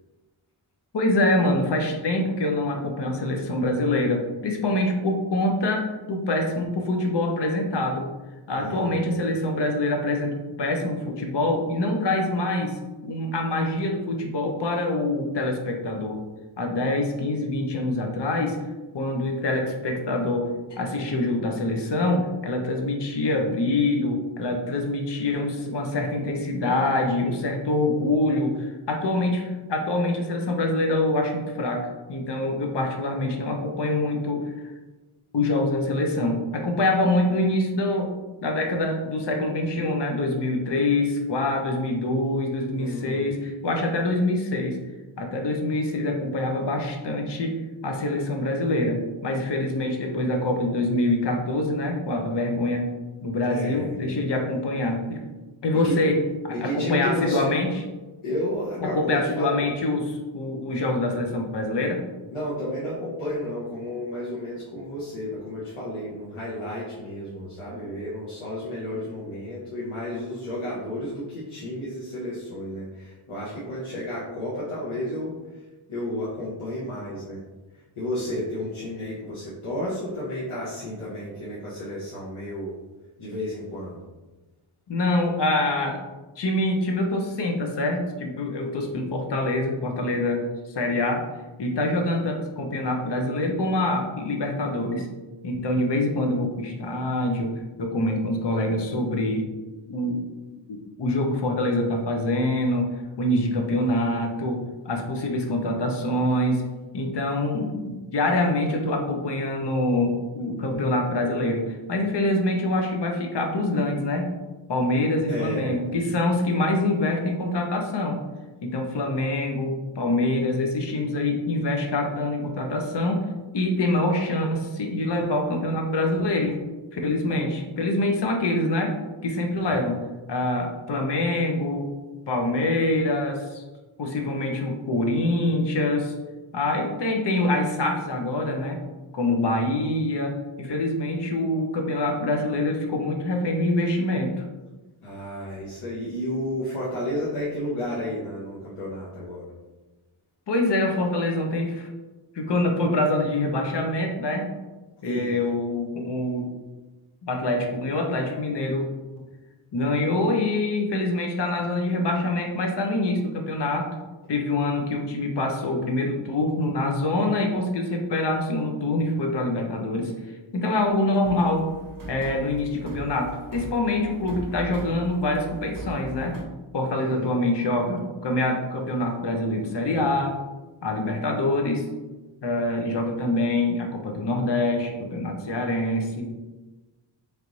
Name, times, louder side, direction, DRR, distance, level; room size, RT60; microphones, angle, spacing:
voice 1, 0.9-8.1 8.5-16.2 16.6-18.6 18.9-31.8 32.1-34.5 35.3-38.1 38.4-44.8 45.2-47.6 47.8-52.8 53.2-55.2 55.6-57.8 58.8-62.0 84.9-86.0 86.4-90.4 90.8-91.2 91.6-95.1 95.4-99.5 99.9-100.3 100.7-102.9 103.2-106.6 106.9-114.3 114.7-118.2 118.6-123.2 123.5-126.6 126.9-128.9 129.2-130.0 130.3-131.9 132.3-133.6 134.0-136.1 136.5-138.8 139.1-144.4 150.5-151.9 152.3-154.5 155.0-156.5 157.2-158.9 159.7-163.9 164.3-170.1 170.5-171.7 172.1-176.4 176.7-180.3 180.8-181.9 182.4-186.2, left 2 dB, 60° left, 3 dB, 0.7 m, -25 dB
voice 2, 8.5-8.9 42.7-43.3 53.4-53.9 55.7-56.0 56.5-57.5 58.2-59.7 62.3-75.4 75.9-77.4 78.0-82.7 83.2-84.0 103.7-104.2 115.2-115.8 129.5-129.8 145.0-149.4 155.0-155.3 176.9-177.4 179.8-180.1, left 1 dB, 85° left, -8 dB, 1.0 m, -32 dB
sound 1, 171.2-176.4, right 2 dB, 45° right, 0.8 m, -39 dB
3.3 x 3.0 x 3.9 m, 1.2 s
wide cardioid pair, 70°, 49 cm